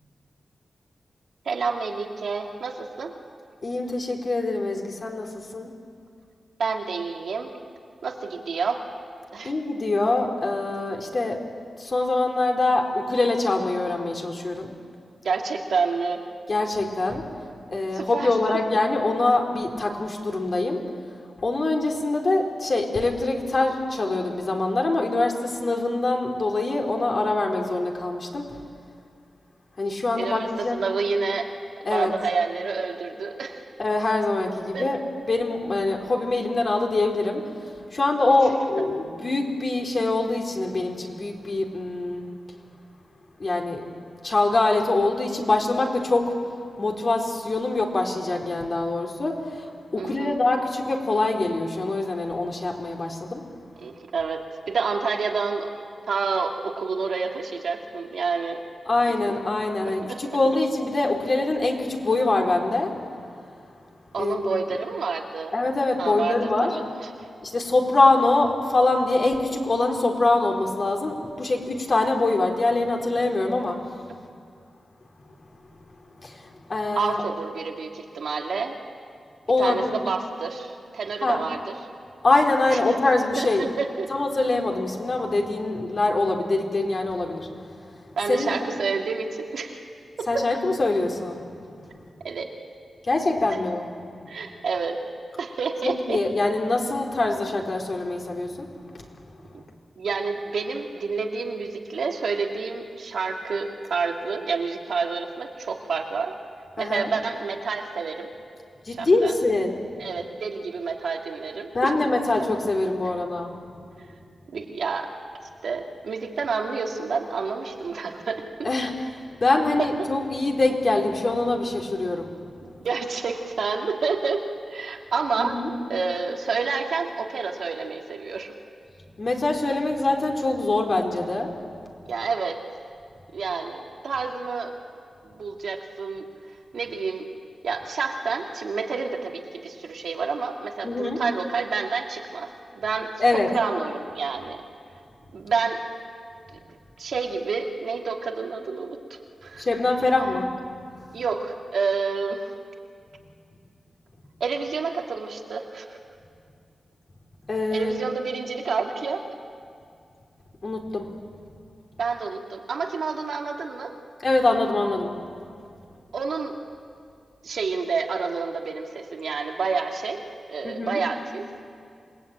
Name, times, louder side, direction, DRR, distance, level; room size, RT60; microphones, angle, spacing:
voice 1, 1.4-3.1 6.6-7.5 8.0-8.8 9.3-9.5 15.2-16.2 17.9-18.6 30.2-31.5 31.8-33.6 34.7-34.9 50.0-50.4 53.8-54.4 54.7-55.7 56.1-58.6 59.8-60.2 64.1-65.5 66.0-67.1 76.9-78.8 79.6-81.7 82.7-83.0 83.4-84.1 88.2-89.8 90.2-90.4 92.2-92.5 94.3-95.0 95.4-96.2 99.5-99.6 100.0-106.3 106.8-108.3 109.0-109.3 110.0-111.9 114.5-115.1 115.6-118.7 119.8-119.9 122.6-124.4 124.7-125.6 125.9-128.5 132.1-132.6 133.3-134.7 135.2-136.2 136.7-137.3 137.6-142.5 142.8-144.6 145.3-145.8 146.5-146.6 147.0-149.7 151.1-152.6 154.4-156.0 157.7-159.2 162.0-163.9 166.1-166.5 167.4-170.2 170.5-171.5, right 5 dB, 80° right, 2 dB, 2.6 m, -29 dB
voice 2, 3.6-5.7 9.4-11.4 11.8-14.7 16.5-17.3 17.7-20.8 21.4-28.6 29.8-30.8 31.8-32.1 33.8-35.0 35.3-37.4 37.9-42.2 43.4-43.9 44.2-46.3 46.8-49.6 49.9-53.4 58.9-62.9 64.2-64.5 65.5-66.8 67.4-73.8 76.2-77.2 79.5-80.0 81.2-81.4 82.2-83.6 84.1-87.5 88.3-88.7 90.3-91.5 93.0-93.9 95.8-98.7 98.9-99.0 99.5-99.6 106.8-107.1 108.9-109.8 111.7-113.5 118.6-118.9 119.4-122.3 125.4-125.7 129.2-131.5 140.8-141.2 143.2-143.5 149.6-150.5 157.5-158.0 160.6-161.1 164.2-165.1 170.6-171.0, left 2 dB, 45° left, 1 dB, 4.0 m, -24 dB
27.5 x 20.0 x 8.9 m, 2.4 s
cardioid pair, 75°, 0 cm